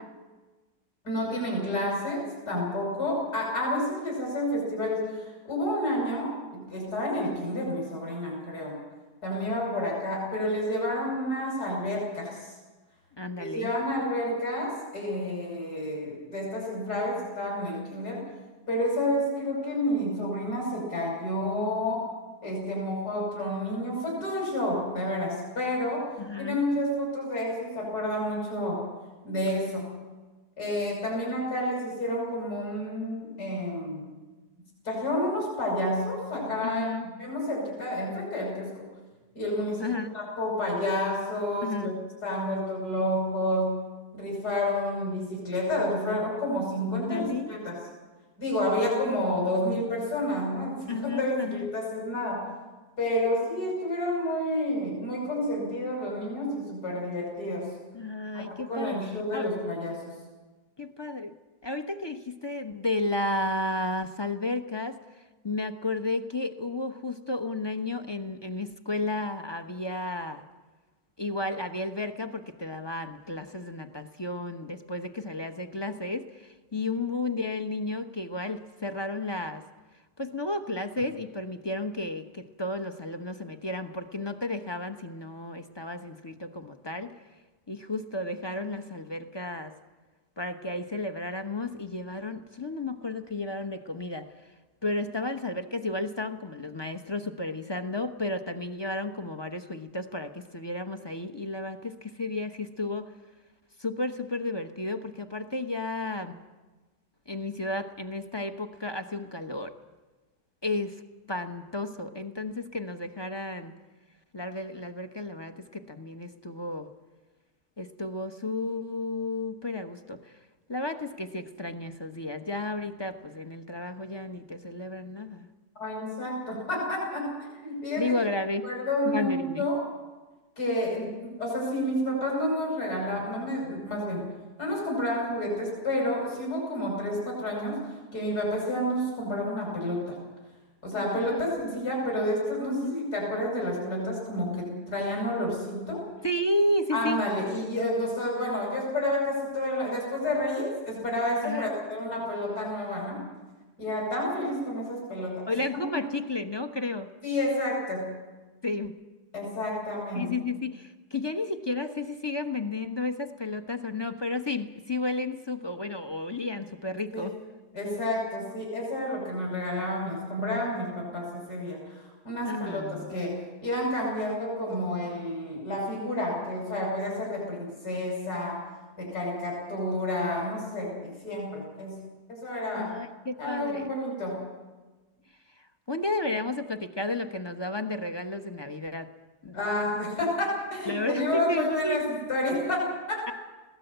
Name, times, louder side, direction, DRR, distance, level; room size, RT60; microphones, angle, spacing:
voice 1, 1.0-8.8 9.2-12.5 13.4-18.2 18.7-22.0 22.4-26.1 26.4-28.8 29.2-29.9 30.6-34.0 34.8-36.8 37.2-38.7 39.3-41.9 42.2-43.7 44.1-47.8 48.4-52.5 53.0-57.7 58.3-60.0 125.7-127.3 127.6-128.1 128.6-129.8 130.6-134.2 134.6-140.1 140.8-146.0 146.9-153.2 153.8-155.4 157.2-158.1 159.3-160.3 167.1-167.3 167.7-173.4 173.6-178.6 179.0-182.0 182.3-182.9 183.4-184.4 189.5-193.2, left 1 dB, 65° left, -1 dB, 6.6 m, -30 dB
voice 2, 13.2-13.7 26.2-26.6 36.6-37.1 39.8-40.1 41.6-41.9 46.9-47.6 50.9-51.7 57.9-59.0 59.3-59.5 60.8-61.4 61.6-65.0 65.4-70.4 71.2-79.6 80.2-87.1 87.7-89.7 90.4-94.3 94.8-103.1 103.8-106.3 107.3-109.7 110.6-111.0 111.3-113.7 114.3-116.9 117.8-120.3 120.7-125.5 128.0-128.7 129.0-129.6 140.9-141.5 142.8-143.0 146.2-147.2 151.4-151.7 155.5-157.1 158.6-159.0 160.1-167.3 172.4-173.1 182.7-183.9 185.9-189.1 189.4-189.6 190.9-192.0, left 2 dB, 20° left, 8 dB, 0.7 m, -32 dB
21.5 x 17.0 x 8.0 m, 1.2 s
omnidirectional pair, 1.8 m